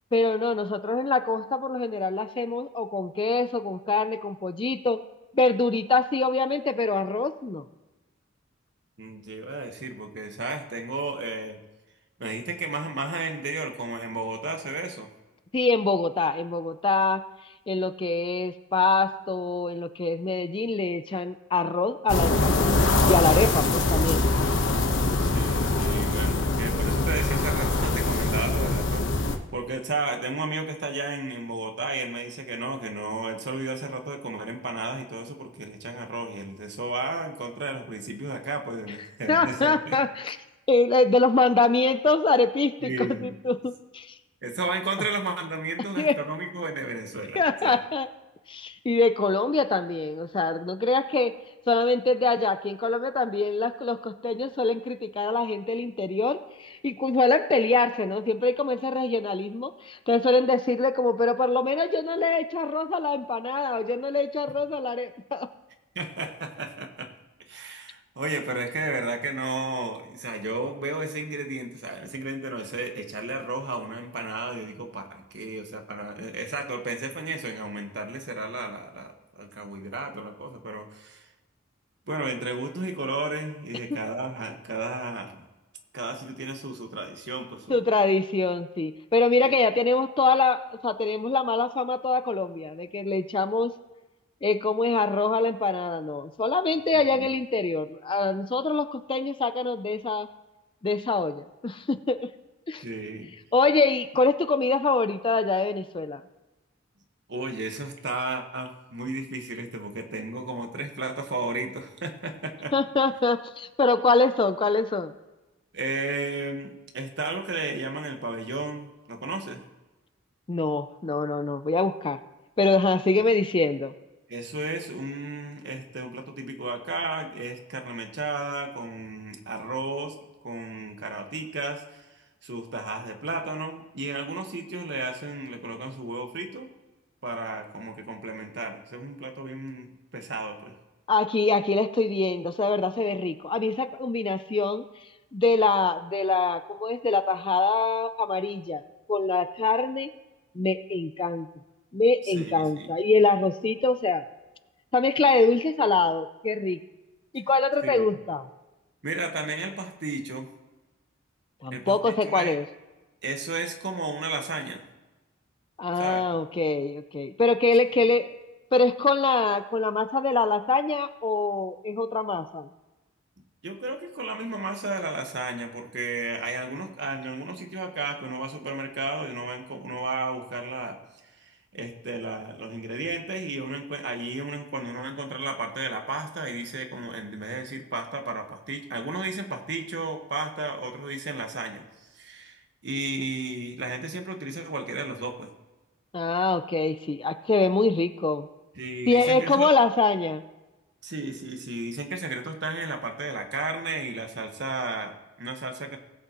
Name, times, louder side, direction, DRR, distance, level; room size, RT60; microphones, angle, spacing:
voice 1, 0.1-5.0 5.3-7.6 15.5-17.2 17.7-24.2 39.3-40.4 40.7-44.1 46.0-46.2 47.4-48.1 48.5-51.3 51.7-65.5 87.7-93.7 94.4-100.3 100.8-102.3 102.7-102.8 103.5-106.2 112.7-115.2 120.5-122.2 122.6-123.9 141.1-144.8 145.3-148.8 149.1-150.1 150.6-151.5 151.9-154.2 154.9-156.8 157.3-158.4 161.6-162.6 165.8-168.3 168.7-172.7 196.1-198.5 199.1-200.4, left 3 dB, 25° left, 12 dB, 0.4 m, -24 dB
voice 2, 9.0-11.6 12.2-15.1 25.2-40.0 42.8-43.4 44.4-47.7 65.9-67.1 67.5-81.3 82.1-85.5 85.9-87.8 89.4-89.5 97.2-97.3 102.8-103.3 107.3-112.7 115.7-119.6 124.3-130.1 130.4-131.8 132.4-136.7 137.2-139.9 140.1-140.7 152.3-152.9 157.8-158.0 159.0-160.5 161.7-162.0 162.3-162.6 163.2-164.8 165.9-166.2 173.6-181.0 181.7-191.9 192.2-195.5 198.8-199.7 201.0-206.0, right 3 dB, 65° right, 5 dB, 1.3 m, -33 dB
sound 1, 22.1-29.4, left 2 dB, 75° left, 1.2 m, -23 dB
19.0 x 8.2 x 3.0 m, 1.1 s
head